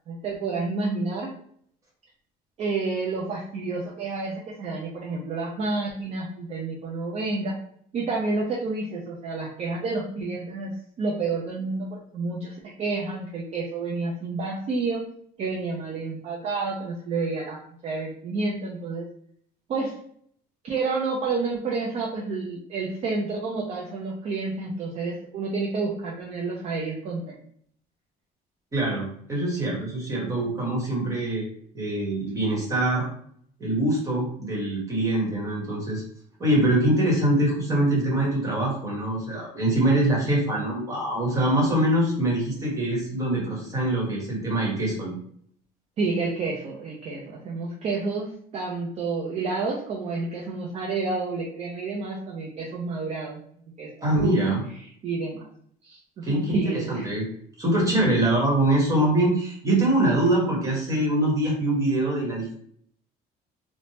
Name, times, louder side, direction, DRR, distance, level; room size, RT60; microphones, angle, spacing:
voice 1, 0.1-1.3 2.6-7.5 7.9-15.0 15.4-17.6 17.8-19.1 19.7-19.9 20.6-27.3 46.0-53.4 53.8-54.4 55.0-55.4 55.8-57.1, right 3 dB, 40° right, -3 dB, 0.5 m, -29 dB
voice 2, 28.7-31.5 31.7-33.1 33.6-36.0 36.4-45.1 54.0-54.7 56.2-57.3 57.6-62.5, right 1 dB, 20° right, -3 dB, 1.0 m, -24 dB
3.2 x 2.0 x 2.8 m, 0.63 s
cardioid pair, 165°, 17 cm